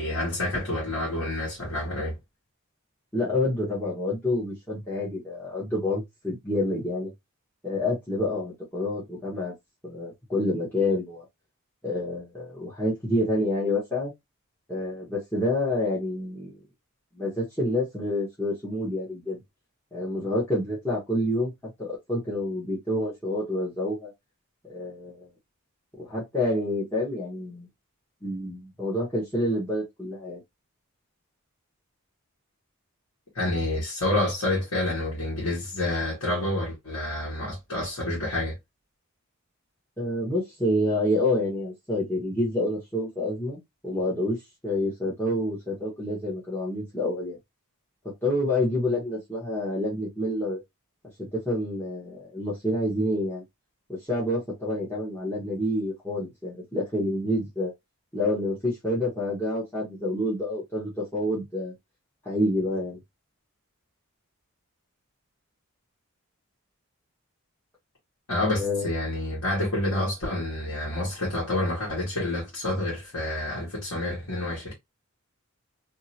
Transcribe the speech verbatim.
هل سكتوا ولا واجهوا الناس ولا عملوا ايه؟ لا ردوا طبعا، ردوا مش رد عادي، ده ردوا بعنف جامد يعني. آه، قتل بقى واعتقالات وجمع في في كل مكان و- آه، وحاجات كتير تانية يعني واسعة. آه، بس ده يعني ما زادش الناس غير غير صمود يعني بجد. يعني المظاهرات كانت بتطلع كل يوم، حتى الأطفال كانوا بيكتبوا مشروعات ويوزعوها. آه، وحتى يعني فاهم يعني الموضوع كان شلل البلد كلها يعني. يعني الثورة أثرت فعلا والإنجليز آه، اتراجعوا ولا ما تأثروش بحاجة؟ أه بص، هي هي اه يعني السايد يعني الجيش لقوا نفسهم في أزمة وما قدروش يسيطروا يسيطروا كلها زي ما كانوا عاملين في الأول يعني. فاضطروا بقى يجيبوا لجنة اسمها لجنة ميلنر عشان تفهم آه، المصريين عايزين ايه يعني. والشعب رفض طبعا يتعامل مع اللجنة دي خالص يعني. في الآخر الإنجليز آه، لقوا إن مفيش فايدة، فرجعوا ساعة زغلول بقى وابتدوا تفاوض آه، حقيقي بقى يعني. اه بس آه، يعني بعد كل ده أصلا يعني مصر تعتبر ما خدتش الاقتصاد غير في ألف وتسعمية واتنين وعشرين.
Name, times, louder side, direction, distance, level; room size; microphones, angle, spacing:
voice 1, 0.0-2.2 33.3-38.6 68.3-74.7, left 1 dB, 85° left, 1.6 m, -28 dB
voice 2, 3.1-7.1 7.6-9.5 9.8-11.2 11.8-14.1 14.7-16.5 17.1-19.4 19.9-24.1 24.7-25.3 26.0-27.7 28.2-30.4 40.0-44.4 44.6-47.4 48.2-50.6 51.2-53.4 54.1-57.7 58.1-61.7 62.2-63.0 68.5-68.9, left 1 dB, 10° left, 1.1 m, -28 dB
2.9 x 2.8 x 2.8 m
head